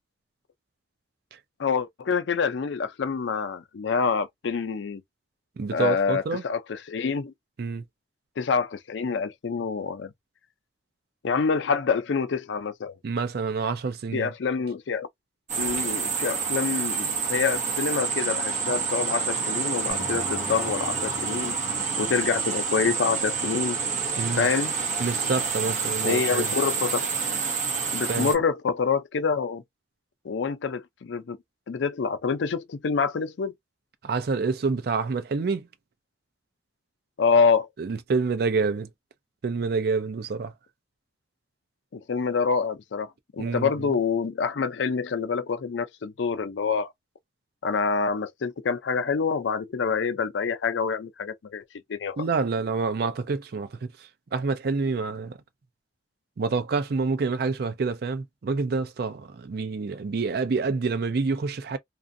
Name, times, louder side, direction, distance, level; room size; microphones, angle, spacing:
voice 1, 1.6-5.0 5.7-7.3 8.4-10.1 11.2-13.0 14.1-15.1 15.6-21.5 22.0-23.8 24.4-24.7 26.0-27.4 27.9-29.6 30.2-31.4 31.7-33.5 37.2-37.7 41.9-46.9 47.6-51.6 51.9-52.2, left 5 dB, 75° left, 0.4 m, -26 dB
voice 2, 5.6-6.4 7.6-7.8 13.0-14.3 24.2-24.5 25.0-26.5 28.1-28.3 34.0-35.7 37.8-38.9 39.4-40.5 43.4-43.9 52.2-53.9 54.3-55.4 56.4-61.8, right 4 dB, 60° right, 0.4 m, -27 dB
sound 1, 15.5-28.4, right 5 dB, 40° right, 0.9 m, -28 dB
Bass guitar, 19.9-24.4 25.0-26.1, right 1 dB, 5° right, 0.8 m, -48 dB
2.5 x 2.4 x 2.5 m
head